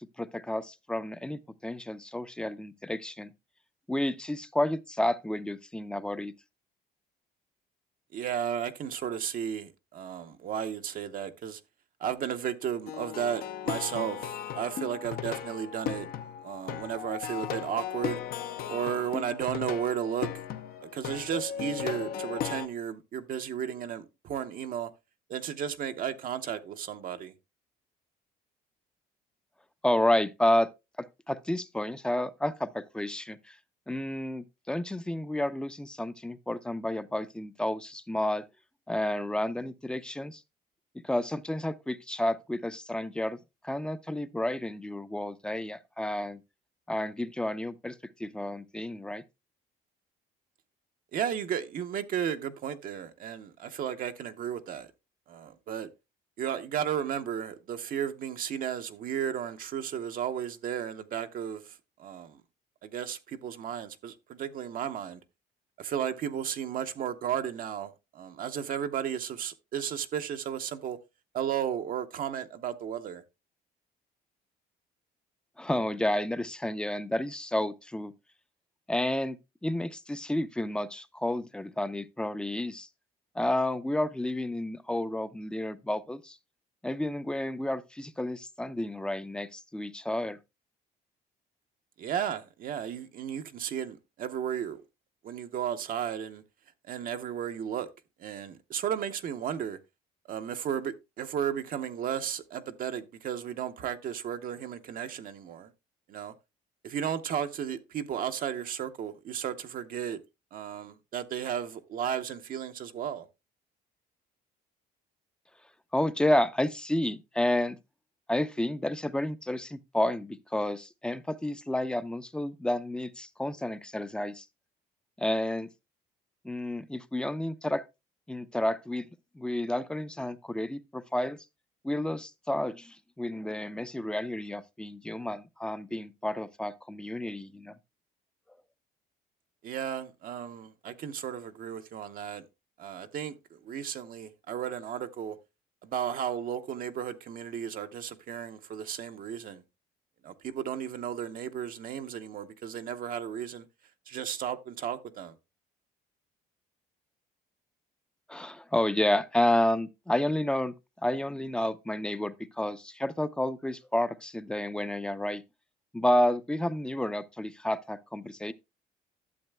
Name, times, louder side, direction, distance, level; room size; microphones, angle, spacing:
voice 1, 0.2-3.3 3.9-6.3 29.8-30.7 31.0-33.6 33.9-38.4 38.9-40.4 41.0-43.4 43.6-46.4 46.9-49.2 75.6-78.1 78.9-79.4 79.6-82.9 83.3-86.4 86.8-90.4 115.9-117.8 118.3-124.5 125.2-125.7 126.4-127.9 128.3-129.1 129.3-131.4 131.8-137.8 158.3-160.7 161.0-165.4 165.9-168.5, left 1 dB, 5° left, 0.5 m, -30 dB
voice 2, 8.1-11.6 12.0-16.1 16.4-18.2 18.7-20.3 20.8-24.9 25.3-27.3 51.1-54.9 55.3-55.9 56.4-62.4 62.8-65.2 65.8-71.0 71.3-73.2 92.0-94.8 95.2-96.4 96.9-97.9 98.2-99.8 100.3-105.7 106.1-106.3 106.8-110.2 110.5-113.3 139.6-142.4 142.8-145.4 145.8-149.6 150.2-153.6 154.1-155.3, right 9 dB, 55° right, 0.7 m, -34 dB
Plucked string instrument, 12.9-22.7, left 9 dB, 65° left, 0.8 m, -36 dB
12.0 x 7.2 x 2.2 m
cardioid pair, 110°, 17 cm